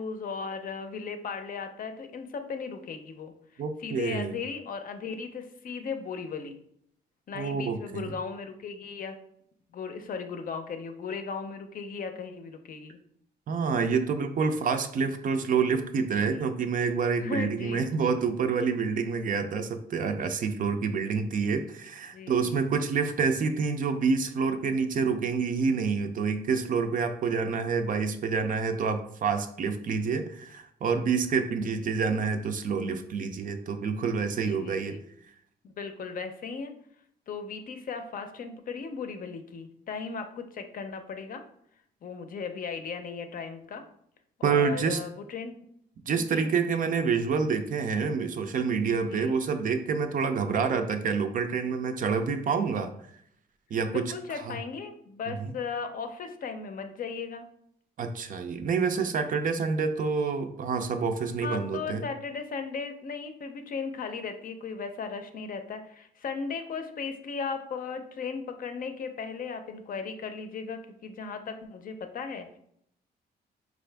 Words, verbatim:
और विले पार्ले आता है, तो इन सब पे नहीं रुकेगी वो। ओके। सीधे अंधेरी, और अंधेरी से सीधे बोरीवली। ना ही बीच में ओके। गुड़गांव में रुकेगी या गुर सॉरी गुड़गांव कह रही हूँ, गोरेगांव में रुकेगी या कहीं भी रुकेगी। हाँ, ये तो बिल्कुल फास्ट लिफ्ट और स्लो लिफ्ट की तरह है, क्योंकि मैं एक बार एक बिल्डिंग जी में बहुत ऊपर वाली बिल्डिंग में गया था, सत्तर अस्सी फ्लोर की बिल्डिंग थी एक। तो जी उसमें कुछ लिफ्ट ऐसी थी जो बीस फ्लोर के नीचे रुकेंगी ही नहीं। तो इक्कीस फ्लोर पे आपको जाना है, बाईस पे जाना है तो आप फास्ट लिफ्ट लीजिए, और बीस के नीचे जाना है तो स्लो लिफ्ट लीजिए। तो बिल्कुल वैसे ही जी होगा जी ये। जी बिल्कुल वैसे ही है। तो वीटी से आप फास्ट ट्रेन पकड़िए बोरीवली की। टाइम आपको चेक करना पड़ेगा, वो मुझे अभी आइडिया नहीं है टाइम का। पर और जिस अ, वो ट्रेन। जिस तरीके के मैंने विजुअल देखे हैं सोशल मीडिया पे, वो जी सब देख के मैं थोड़ा घबरा रहा था, क्या लोकल ट्रेन में मैं चढ़ भी पाऊंगा या कुछ बिल्कुल चढ़ खा। पाएंगे, बस हम्म। ऑफिस टाइम में मत जाइएगा। अच्छा जी, नहीं वैसे सैटरडे संडे तो हाँ, सब ऑफिस नहीं हाँ बंद तो होते हैं। सैटरडे संडे नहीं, फिर भी ट्रेन खाली रहती है, कोई वैसा रश नहीं रहता है। संडे को स्पेशली आप अ, ट्रेन पकड़ने के पहले आप इंक्वायरी कर लीजिएगा, क्योंकि जहाँ तक मुझे पता है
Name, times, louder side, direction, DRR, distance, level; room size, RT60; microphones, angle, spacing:
voice 1, 0.0-6.5 7.3-9.1 9.7-13.0 15.2-15.4 16.1-16.4 17.2-17.9 22.1-22.5 31.7-31.8 34.4-35.0 35.6-36.7 37.3-41.4 42.0-43.8 44.4-45.5 46.1-46.5 49.1-49.3 50.4-50.5 53.9-57.5 61.4-72.5, left 5 dB, 50° left, 7 dB, 0.5 m, -37 dB
voice 2, 3.6-4.3 7.3-8.1 13.5-35.0 44.4-45.0 46.1-52.9 53.7-54.0 54.3-54.6 55.3-55.5 58.0-62.1, right 5 dB, 50° right, 7 dB, 0.4 m, -28 dB
4.7 x 2.5 x 3.3 m, 0.69 s
cardioid pair, 115°, 18 cm